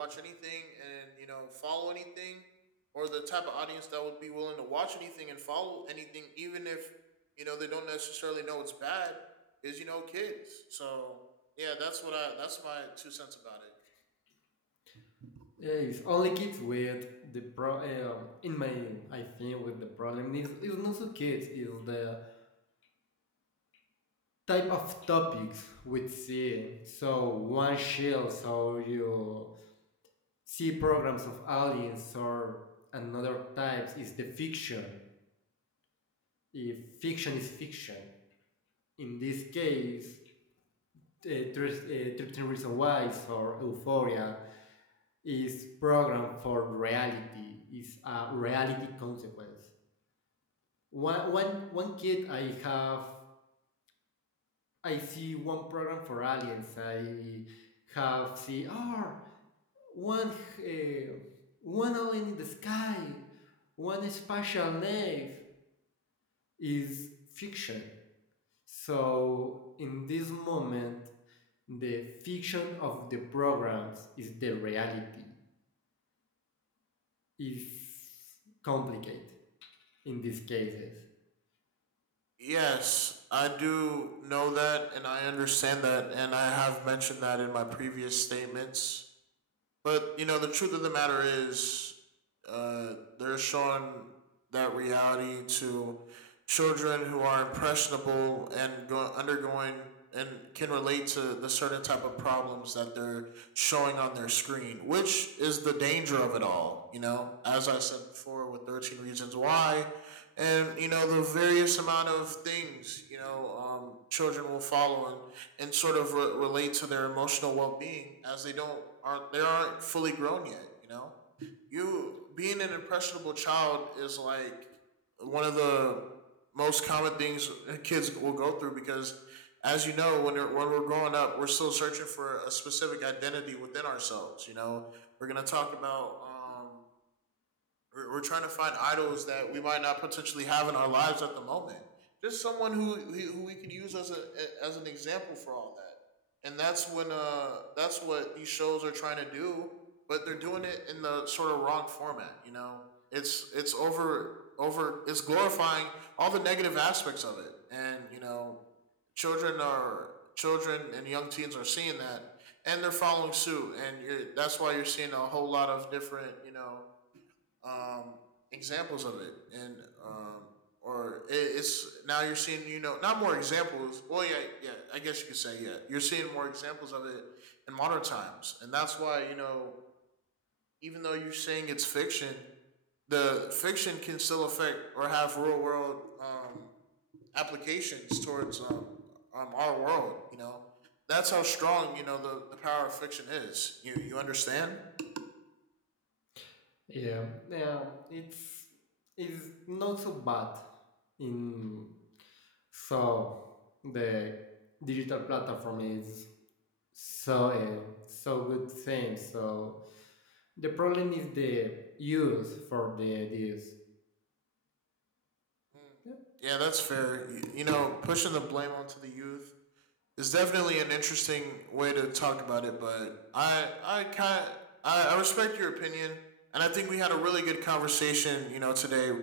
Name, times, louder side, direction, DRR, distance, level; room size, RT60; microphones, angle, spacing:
voice 1, 0.0-2.4 2.9-6.8 7.4-9.1 9.6-11.2 11.6-13.7 15.2-15.3 82.4-89.0 89.8-91.9 92.4-94.0 94.5-121.1 121.4-124.5 125.2-126.0 126.5-134.8 135.2-136.8 137.9-141.8 142.2-145.9 146.4-149.7 150.1-152.8 153.1-154.3 154.6-158.5 159.2-160.1 160.4-162.2 162.6-166.8 167.6-168.2 168.5-170.5 170.8-179.7 180.8-182.4 183.1-186.6 187.3-188.9 189.3-190.6 191.1-194.8 195.2-195.3 215.7-215.9 216.4-219.4 220.2-224.6 224.8-226.2 226.5-229.2, right 6 dB, 80° right, 10 dB, 0.4 m, -32 dB
voice 2, 15.6-22.2 24.5-29.5 30.5-32.6 32.9-34.9 36.5-38.0 39.0-40.1 41.2-44.4 45.2-45.6 45.8-49.6 50.9-53.0 54.8-57.4 57.9-59.1 59.8-61.2 61.6-63.2 63.8-65.3 66.6-67.0 67.4-67.9 68.7-71.0 71.7-73.9 74.2-75.3 77.4-77.7 78.6-79.2 80.1-80.9 196.4-196.5 196.9-198.6 199.2-200.5 201.2-201.8 202.7-203.3 203.8-204.3 204.8-206.2 207.0-209.7 210.6-211.7 212.0-213.6 216.0-216.2, left 3 dB, 55° left, 6 dB, 0.4 m, -34 dB
4.5 x 4.3 x 2.5 m, 0.94 s
head